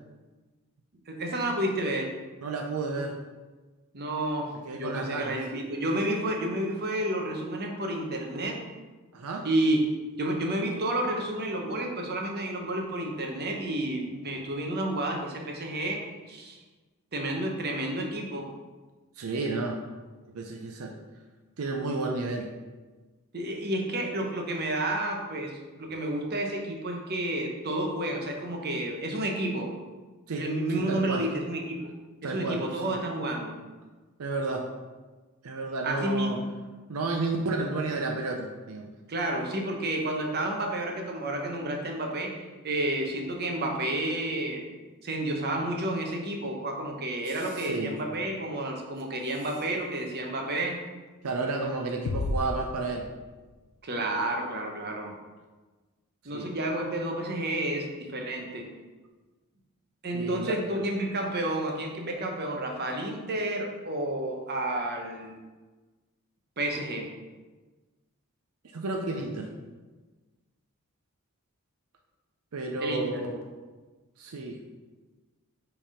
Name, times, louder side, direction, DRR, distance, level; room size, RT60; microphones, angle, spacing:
voice 1, 1.1-2.1 3.9-8.6 9.4-9.8 10.2-16.6 17.1-18.5 23.3-29.8 30.4-31.8 32.2-33.5 35.8-36.5 39.1-44.6 45.0-50.8 53.8-55.2 56.2-58.7 60.0-65.4 66.6-67.1 72.8-73.2, right 1 dB, 45° right, 2 dB, 0.8 m, -30 dB
voice 2, 2.4-3.1 4.7-5.3 9.1-9.5 19.2-19.8 20.3-20.9 21.6-22.5 30.3-30.4 30.7-31.2 32.2-33.0 34.2-34.7 35.4-36.4 36.9-38.9 47.3-47.9 51.2-53.1 56.3-56.5 60.1-60.6 68.7-69.5 72.5-73.4 74.2-74.6, right 3 dB, 80° right, 2 dB, 0.5 m, -31 dB
sound 1, 52.0-53.8, left 2 dB, 80° left, 0.4 m, -33 dB
5.4 x 3.5 x 4.9 m, 1.3 s
head